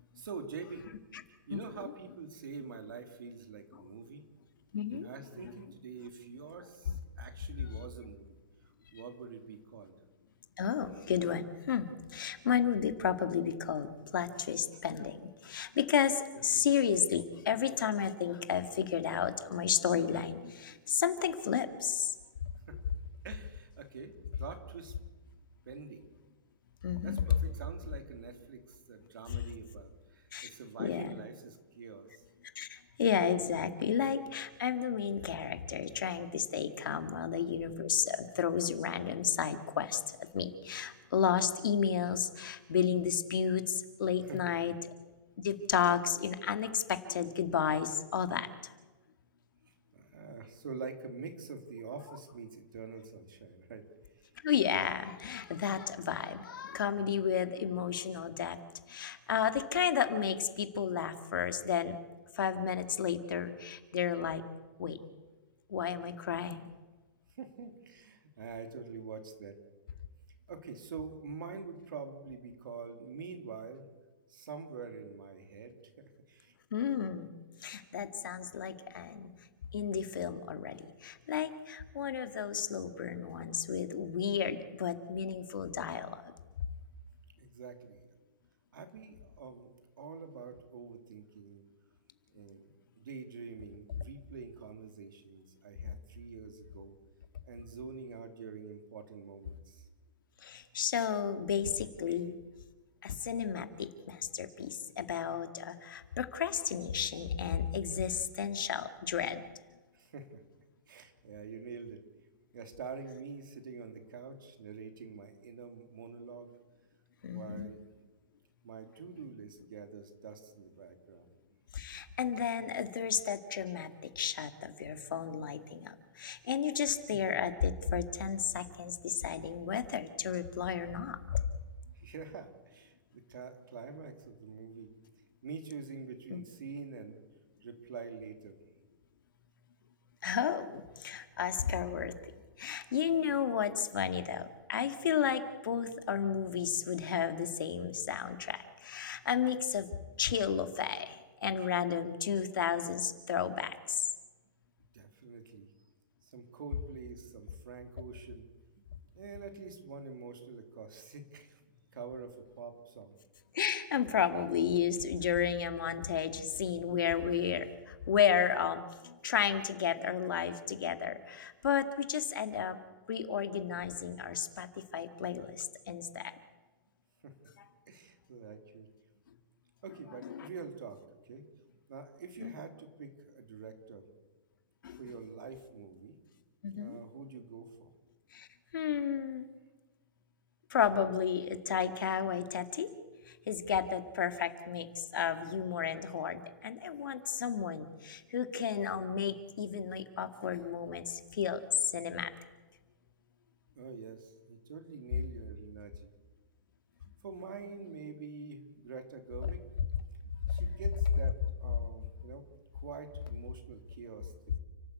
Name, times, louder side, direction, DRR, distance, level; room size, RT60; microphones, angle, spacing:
voice 1, 0.2-0.9 1.5-4.2 5.0-8.4 8.9-9.9 16.5-16.6 22.7-22.8 23.2-24.9 25.7-26.0 27.0-32.2 36.9-37.6 38.0-38.2 44.2-44.4 49.9-53.8 67.4-69.6 70.5-73.9 74.3-76.5 87.4-88.1 88.7-89.7 90.0-91.6 92.3-96.9 97.4-99.9 102.1-102.2 109.9-110.4 110.9-112.0 112.5-116.5 117.3-117.8 118.6-121.3 127.1-127.4 132.0-134.9 135.4-137.2 137.6-138.6 154.9-155.7 156.2-158.5 158.9-161.6 161.9-163.2 177.2-177.3 177.9-178.9 179.8-181.0 181.2-181.5 181.9-184.1 185.0-186.2 186.7-187.9 203.8-206.1 207.2-209.6 210.5-212.5 212.8-214.5, right 5 dB, 85° right, 5 dB, 3.5 m, -46 dB
voice 2, 4.7-5.1 5.4-5.5 10.6-22.1 26.8-27.2 29.3-29.4 30.3-30.5 30.8-31.1 32.6-40.0 40.3-44.7 45.4-48.7 54.4-58.6 58.9-62.0 62.4-64.4 64.8-65.0 65.7-66.7 76.7-77.3 77.6-79.3 79.7-86.2 100.4-102.4 103.0-109.4 117.2-117.7 121.7-123.9 124.2-131.4 136.3-136.4 140.2-142.1 142.6-149.9 150.2-154.1 163.5-172.8 173.1-174.7 174.9-176.3 180.2-180.5 182.4-182.5 184.8-185.0 186.6-187.0 188.3-188.5 188.7-189.5 190.7-192.9 193.3-202.3 210.5-210.6, left 8 dB, 80° left, 8 dB, 2.1 m, -32 dB
30.0 x 12.5 x 8.3 m, 1.2 s
hypercardioid pair, 160°, 11 cm